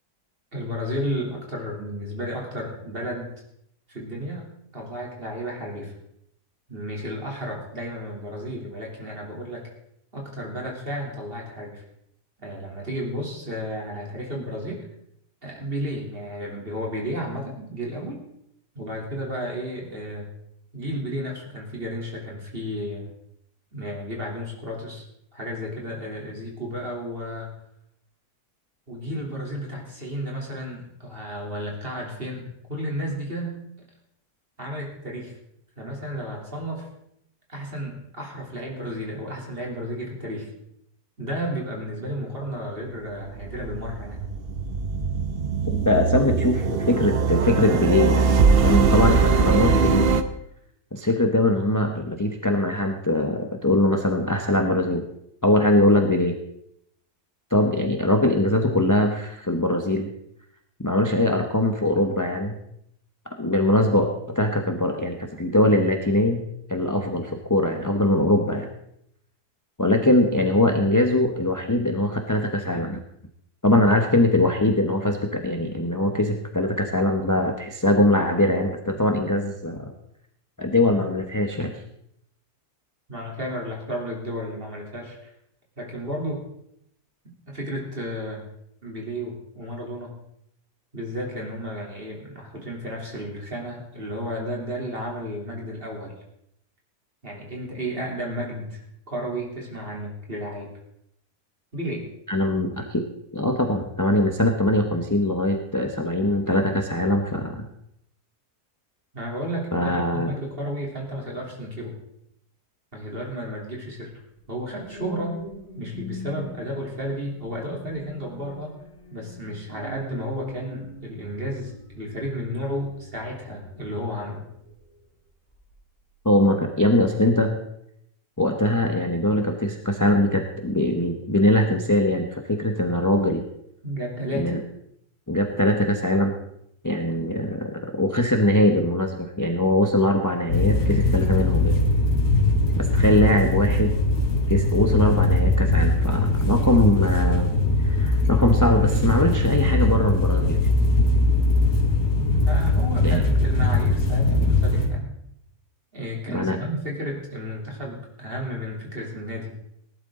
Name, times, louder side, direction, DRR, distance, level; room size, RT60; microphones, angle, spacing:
voice 1, 0.5-3.3 3.9-4.5 4.7-5.9 6.7-9.7 10.1-11.8 12.4-14.8 15.4-18.2 18.8-20.2 20.7-23.1 23.7-25.0 25.3-27.5 28.9-33.6 34.6-35.4 35.8-36.9 37.5-40.5 41.2-44.2 83.1-85.3 85.8-86.4 87.5-88.4 88.8-90.1 90.9-96.1 97.2-100.7 101.7-102.1 109.1-112.0 112.9-114.1 114.5-115.4 115.8-118.7 119.1-124.5 133.8-134.6 152.5-155.2 155.9-159.5, equal, 35° right, -1 dB, 3.5 m, -32 dB
sound 1, 43.0-50.2, right 5 dB, 50° right, 0.8 m, -21 dB
voice 2, 45.7-50.1 50.9-55.0 55.4-56.3 57.5-60.1 60.8-62.6 63.4-66.4 66.7-68.7 69.8-73.0 73.6-79.9 80.6-81.7 102.3-103.0 103.3-107.6 109.7-110.3 126.2-127.5 128.4-133.4 134.3-134.6 135.3-136.3 136.8-141.8 142.8-144.0 144.5-147.5 147.8-150.6 153.0-153.2 156.3-156.6, left 1 dB, 15° left, 3 dB, 0.9 m, -22 dB
sound 2, 114.4-125.0 125.5-125.8, left 2 dB, 30° left, 5.7 m, -43 dB
sound 3, 140.5-154.9, left 2 dB, 80° left, 2.6 m, -20 dB
18.5 x 12.0 x 3.8 m, 0.75 s
omnidirectional pair, 1.7 m